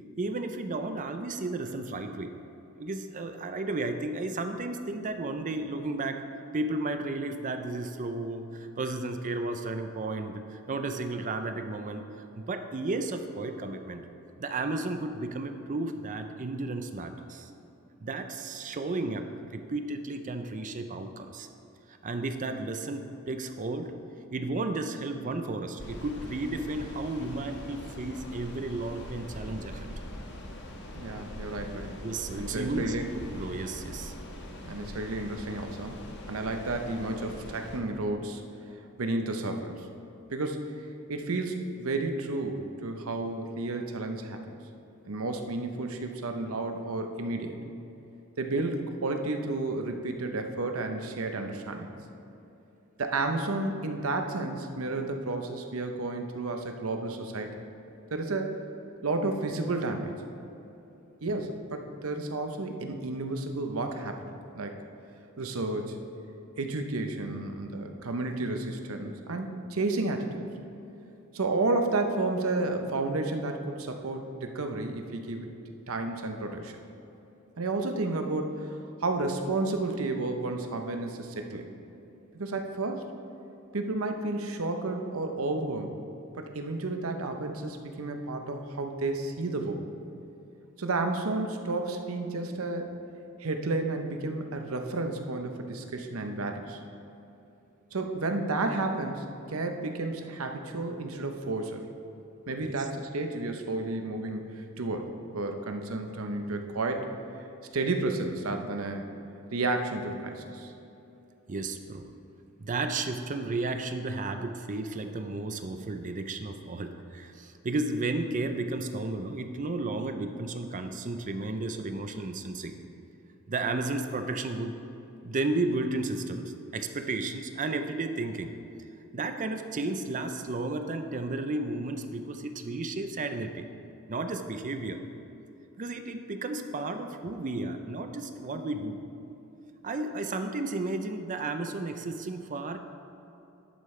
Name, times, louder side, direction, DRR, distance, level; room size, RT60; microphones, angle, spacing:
voice 1, 0.2-2.3 2.8-6.2 6.5-14.0 14.4-17.5 18.0-19.3 19.5-21.5 22.0-23.9 24.3-29.9 32.0-33.0 33.3-34.1 102.6-102.7 111.5-112.1 112.6-122.8 123.5-124.8 125.2-128.5 129.1-133.7 134.1-135.0 135.8-139.0 139.8-142.8, right 2 dB, 40° right, 7 dB, 0.5 m, -33 dB
sound 1, 25.8-37.8, left 1 dB, 55° left, 1.3 m, -42 dB
voice 2, 30.9-32.0 32.4-33.1 34.6-38.4 39.0-39.9 40.3-40.7 41.1-44.5 45.1-47.6 48.4-51.9 53.0-57.6 58.1-58.6 59.0-60.1 61.2-64.8 65.4-66.0 66.6-70.4 71.3-75.5 75.9-76.8 77.6-81.7 82.3-83.0 83.7-86.0 86.3-89.8 90.8-93.0 93.4-96.8 97.9-101.8 102.5-107.1 107.7-109.0 109.5-110.7, right 2 dB, 75° right, 5 dB, 0.8 m, -32 dB
11.5 x 8.5 x 3.3 m, 2.9 s
head